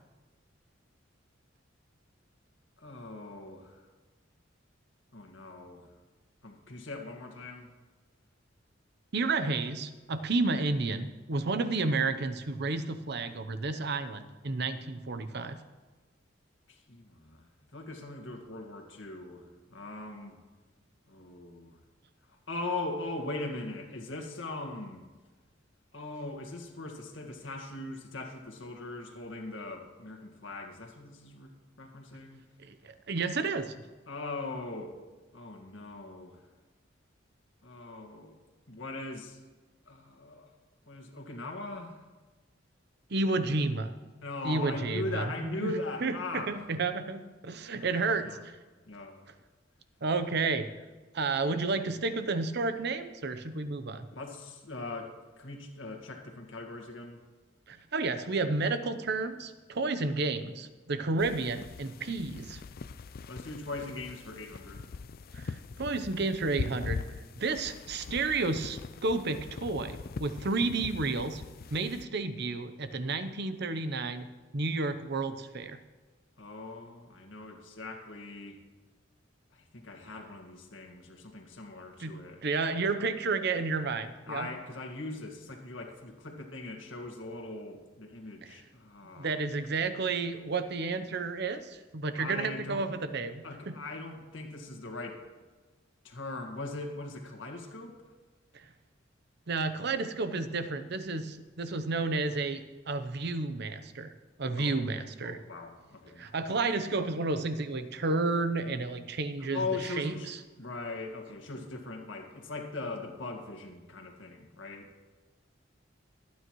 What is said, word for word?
Oh. Oh no. Um, can you say it one more time? Ira Hayes, a Pima Indian, was one of the Americans who raised the flag over this island in nineteen forty-five. Pima. I feel like it's something to do with World War Two. Um, oh. Oh, oh, wait a minute. Is this, um, oh, is this where it's the, the statues, the statues of the soldiers holding the American flag? Is that what this is re referencing? Yes, it is. Oh, oh no. Oh, what is, uh, what is Okinawa? Iwo Jima. Oh, Iwo Jima. I knew that. I knew that. Ah. Yeah. It hurts. No. Okay. Uh, would you like to stick with the historic names, or should we move on? Let's, uh, can we ch uh, check different categories again? Oh yes, we have medical terms, toys and games, the Caribbean, and peas. Let's do toys and games for eight hundred. Toys and games for eight hundred. This stereoscopic toy with three D reels made its debut at the nineteen thirty-nine New York World's Fair. Oh, I know exactly. I think I had one of these things or something similar to it. Yeah, you're picturing it in your mind. Yeah. Because I, I use this. It's like you like you click the thing and it shows the little the image. Uh, that is exactly what the answer is, but you're gonna I have to come up with a name. I don't think this is the right term. Was it? What is a kaleidoscope? Now, a kaleidoscope is different. This is this was known as a a Viewmaster. A Viewmaster. Oh, wow. A kaleidoscope is one of those things that you like turn and it like changes oh, the shapes. Right, okay, it shows different, like, it's like the, the bug vision kind of thing, right?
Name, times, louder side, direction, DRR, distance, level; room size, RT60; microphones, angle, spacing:
voice 1, 2.8-3.9 5.1-5.9 6.4-7.7 16.7-20.4 21.1-21.8 22.2-25.1 25.9-31.5 31.8-32.4 34.1-35.0 35.3-36.4 37.6-38.4 38.7-39.4 39.9-40.5 40.9-42.0 44.2-46.7 47.7-48.5 48.8-49.2 54.1-57.2 63.3-64.9 76.4-78.6 79.5-82.4 82.7-83.0 84.3-89.4 92.2-92.9 93.4-95.2 96.0-98.0 104.6-104.8 105.2-106.3 109.4-110.3 110.6-114.9, left 2 dB, 70° left, 2 dB, 1.8 m, -40 dB
voice 2, 9.1-15.6 32.6-33.7 43.1-43.9 44.4-45.7 46.0-48.6 50.0-50.7 51.1-54.1 57.7-62.6 65.3-67.0 67.4-71.4 71.7-74.3 74.5-75.8 82.0-82.1 82.4-84.5 88.4-88.6 89.2-93.7 98.5-98.7 99.5-104.1 104.4-105.4 106.2-110.4, right 3 dB, 60° right, 10 dB, 0.8 m, -31 dB
sound 1, 61.2-72.0, left 4 dB, 50° left, 0.4 m, -42 dB
23.5 x 9.4 x 3.1 m, 1.3 s
head